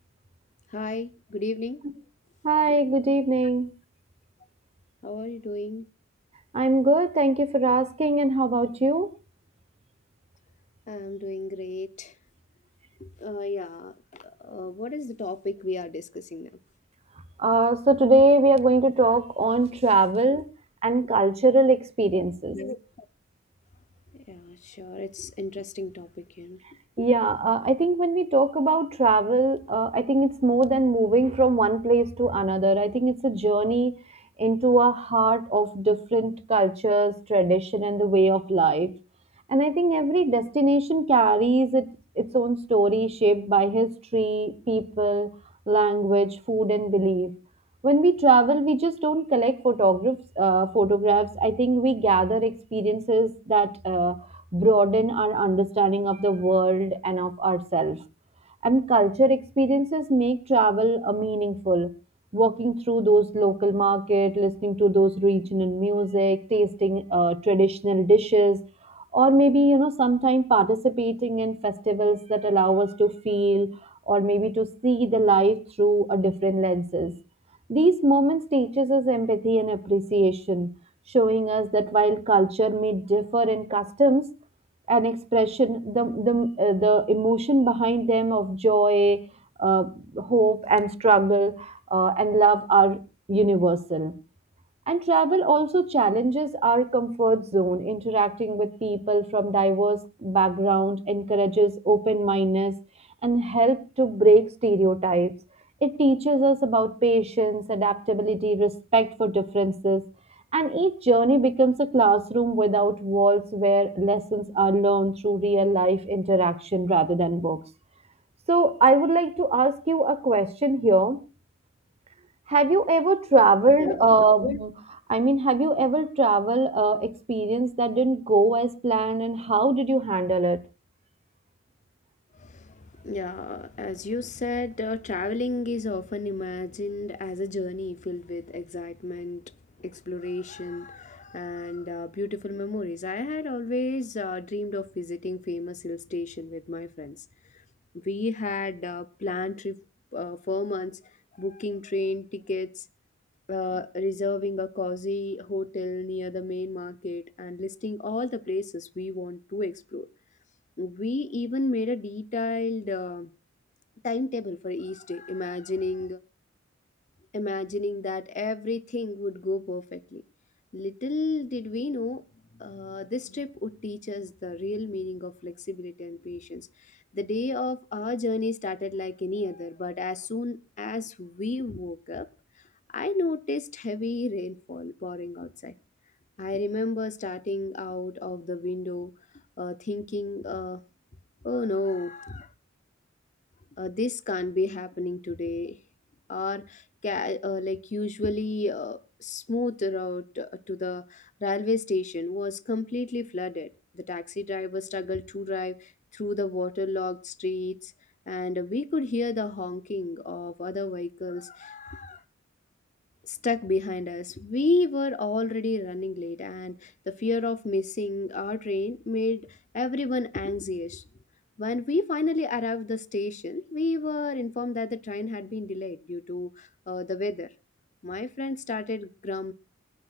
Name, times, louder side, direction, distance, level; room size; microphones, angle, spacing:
voice 1, 0.7-1.8 5.0-5.8 10.9-12.1 13.0-16.5 20.3-20.4 22.1-22.8 24.1-26.6 27.0-27.1 123.7-124.6 132.4-139.4 139.8-147.2 148.0-149.8 150.1-151.0 151.4-152.7 153.5-160.1 160.8-163.3 164.0-166.2 167.3-170.2 170.7-172.2 172.6-176.7 177.1-182.3 182.9-185.7 186.4-189.1 189.6-190.8 191.4-192.5 193.8-195.8 196.3-203.7 203.9-205.8 206.1-207.9 208.3-212.2 213.2-219.5 219.7-221.0 221.6-227.5 228.0-229.5, left 3 dB, 40° left, 0.7 m, -31 dB
voice 2, 2.4-3.7 6.5-9.1 17.4-20.4 20.8-22.6 27.0-33.9 34.4-38.9 39.5-41.9 42.2-45.3 45.7-47.3 47.8-54.2 54.5-58.0 58.6-61.9 62.3-68.6 69.0-73.7 74.1-77.1 77.7-80.7 81.1-84.3 84.9-89.2 89.6-93.0 93.3-94.1 94.9-102.7 103.2-105.3 105.8-110.0 110.5-117.6 118.5-121.2 122.5-124.7 125.1-130.6, right 2 dB, 35° right, 1.1 m, -22 dB
28.5 x 10.5 x 2.4 m
head